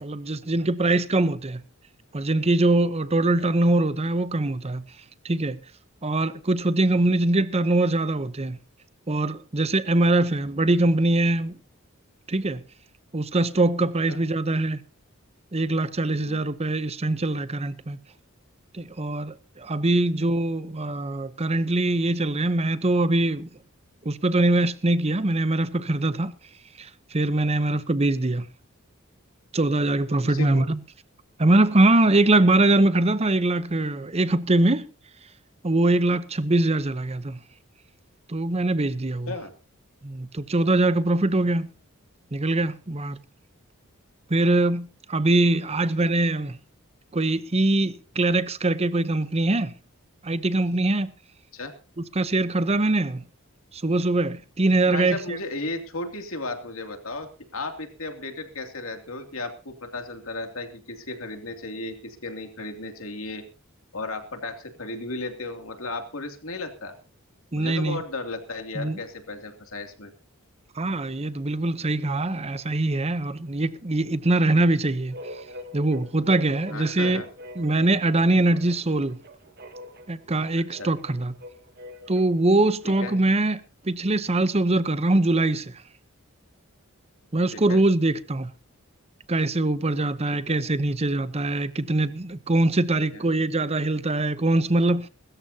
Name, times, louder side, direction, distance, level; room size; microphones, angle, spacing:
voice 1, 0.0-1.6 2.1-4.8 5.2-5.6 6.0-8.6 9.1-11.6 12.3-12.6 13.1-14.8 15.5-18.0 18.7-23.5 24.0-26.3 26.8-28.5 29.5-30.8 31.4-34.9 35.6-37.4 38.3-39.3 40.0-41.7 42.3-43.2 44.3-46.6 47.1-49.7 50.2-51.1 52.1-53.2 53.7-55.4 67.5-68.0 68.7-69.0 70.8-75.1 75.7-77.2 77.6-79.2 80.1-81.3 82.1-85.8 87.3-88.5 89.3-95.1, right 2 dB, 30° right, 0.8 m, -23 dB
voice 2, 30.2-30.7 39.3-39.5 51.5-51.7 54.8-63.4 63.9-66.9 67.5-70.1 76.7-77.3 80.8-80.9 82.8-83.1 87.5-87.8 90.3-90.6 93.0-93.2, left 2 dB, 70° left, 2.7 m, -35 dB
sound 1, 75.1-83.3, left 1 dB, 50° right, 1.7 m, -44 dB
21.5 x 13.5 x 2.8 m
head